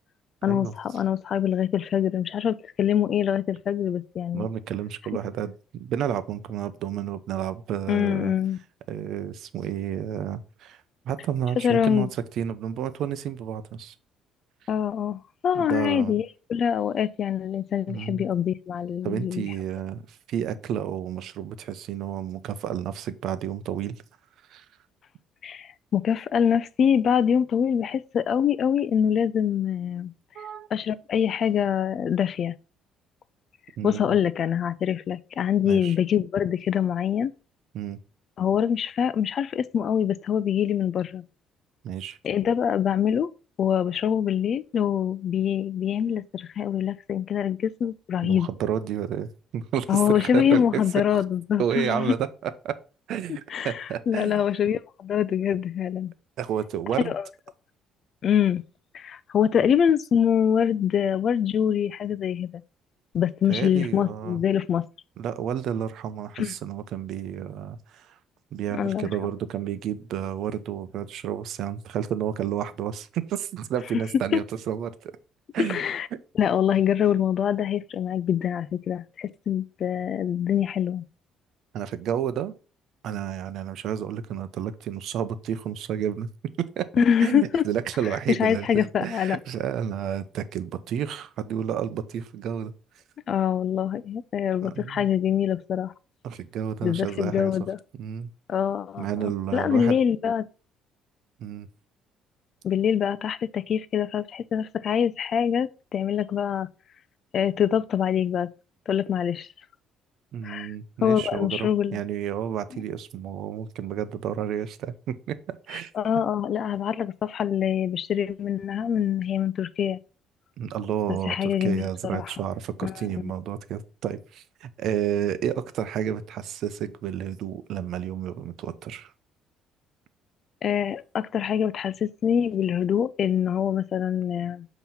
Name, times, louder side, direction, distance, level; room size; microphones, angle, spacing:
voice 1, 0.4-4.5 7.9-8.6 11.6-12.1 14.7-19.5 25.4-30.1 30.7-32.5 33.8-37.3 38.4-41.2 42.2-43.3 43.6-48.5 49.9-52.2 53.5-56.1 57.1-57.2 58.2-58.6 58.9-62.6 63.1-64.9 66.4-66.6 68.7-69.1 74.3-74.4 75.6-76.1 76.4-81.0 87.0-87.6 88.3-89.4 93.3-95.9 96.8-97.8 98.5-100.5 102.6-106.7 107.3-108.5 108.9-109.5 110.4-110.7 111.0-112.0 112.7-112.8 115.9-120.0 121.1-122.3 122.8-122.9 130.6-134.7, left 8 dB, 50° left, 0.4 m, -24 dB
voice 2, 4.3-8.3 8.9-10.8 11.0-12.1 12.4-13.9 15.5-16.2 17.9-18.2 19.0-24.0 24.5-24.6 30.4-30.7 33.8-34.1 35.7-35.9 37.7-38.0 41.8-42.2 48.2-50.6 51.1-51.2 51.6-52.7 53.1-54.4 56.4-57.2 63.5-64.4 65.2-68.1 68.5-75.1 75.5-75.8 81.7-82.5 83.0-86.3 86.8-86.9 87.2-92.7 94.6-95.1 96.2-97.5 98.0-98.3 99.0-100.0 101.4-101.7 110.3-115.9 120.6-129.1, right 9 dB, 65° right, 0.6 m, -31 dB
7.3 x 3.0 x 5.5 m
cardioid pair, 115°, 0 cm